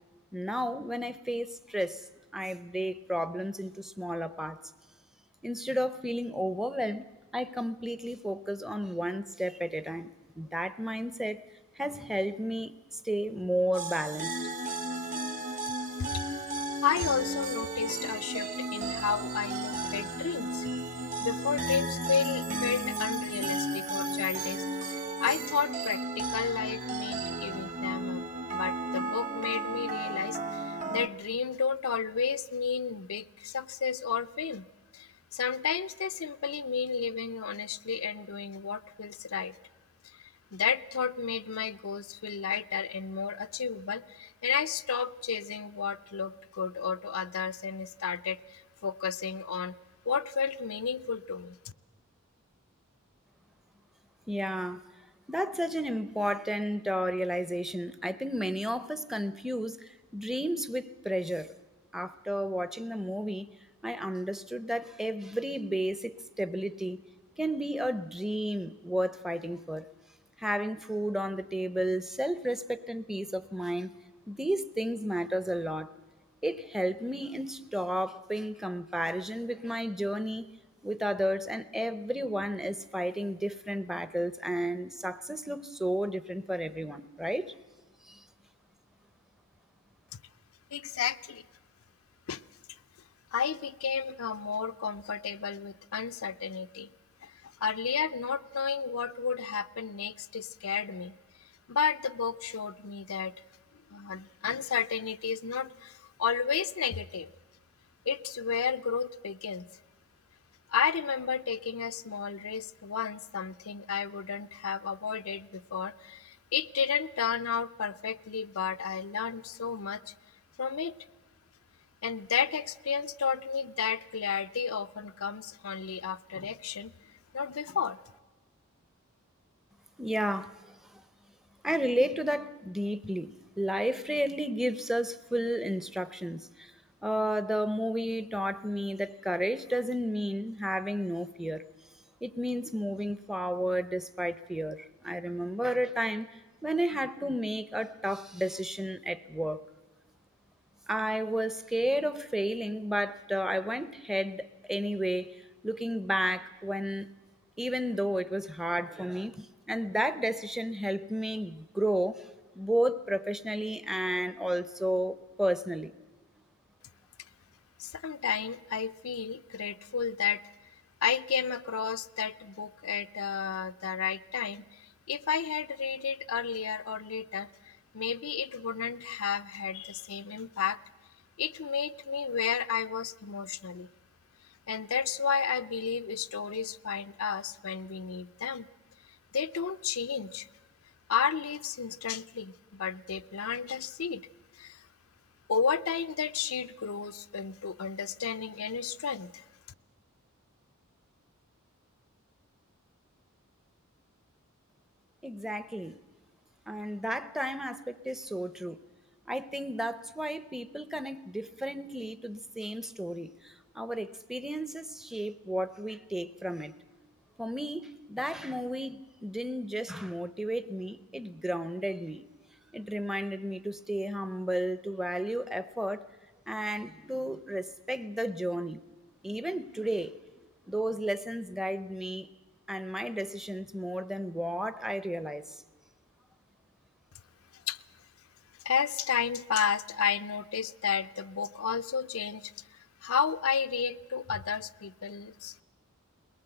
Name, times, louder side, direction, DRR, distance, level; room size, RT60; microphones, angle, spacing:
voice 1, 0.3-2.0 2.3-4.6 5.4-7.0 7.3-10.1 10.4-11.4 11.8-12.7 13.0-14.3 54.3-54.8 55.3-61.5 61.9-63.5 63.8-67.0 67.4-69.9 70.4-73.9 74.3-75.9 76.4-80.4 80.8-87.5 88.1-88.2 130.0-130.5 130.9-131.0 131.6-136.7 137.0-141.6 142.2-146.3 146.6-149.6 150.9-155.3 155.6-157.1 157.6-162.2 162.6-165.9 205.2-206.0 206.7-208.8 209.3-216.7 217.4-222.2 222.7-226.0 226.5-228.8 229.2-230.1 230.7-232.3 232.7-235.4, equal, ahead, 12 dB, 0.6 m, -32 dB
sound 1, 13.7-31.1, right 2 dB, 35° right, 1.2 m, -34 dB
voice 2, 16.8-20.7 21.2-24.6 24.9-28.2 28.5-34.7 34.9-39.5 40.0-49.7 50.1-51.6 90.7-91.4 92.3-92.4 93.3-96.9 97.2-101.1 101.7-103.3 103.9-107.3 108.1-109.7 110.7-120.1 120.6-121.0 122.0-126.9 127.3-128.0 167.8-170.4 171.0-180.8 181.4-183.9 184.7-188.7 189.3-190.5 191.1-194.2 194.6-194.8 195.5-199.4 237.7-237.8 238.6-242.5 243.0-245.6, left 7 dB, 80° left, 14 dB, 0.6 m, -32 dB
21.5 x 18.5 x 7.9 m, 1.3 s
head